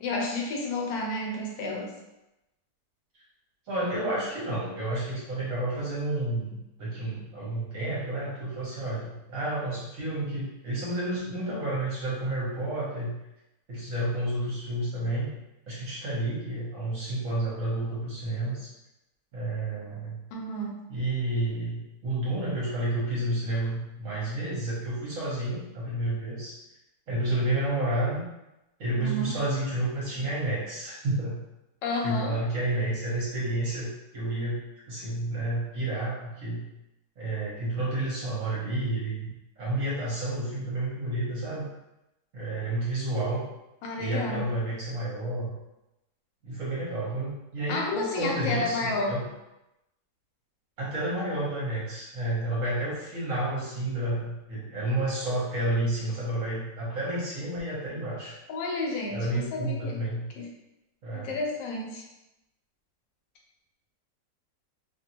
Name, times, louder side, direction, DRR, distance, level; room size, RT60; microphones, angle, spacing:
voice 1, 0.0-1.9 20.3-20.8 29.0-29.3 31.8-32.4 43.8-44.4 47.7-49.2 58.5-60.0 60.4-60.5 61.1-62.0, left 2 dB, 90° left, -1 dB, 1.4 m, -31 dB
voice 2, 3.7-13.1 13.7-15.3 15.7-18.7 19.3-20.2 20.9-26.6 27.1-28.3 28.8-31.4 32.0-34.6 34.9-36.6 37.2-39.3 39.6-41.7 42.3-43.4 44.0-45.5 46.4-49.2 50.8-58.3 59.1-60.2 61.0-61.3, right 1 dB, 55° right, -6 dB, 1.1 m, -30 dB
3.0 x 2.5 x 2.8 m, 0.92 s
omnidirectional pair, 1.9 m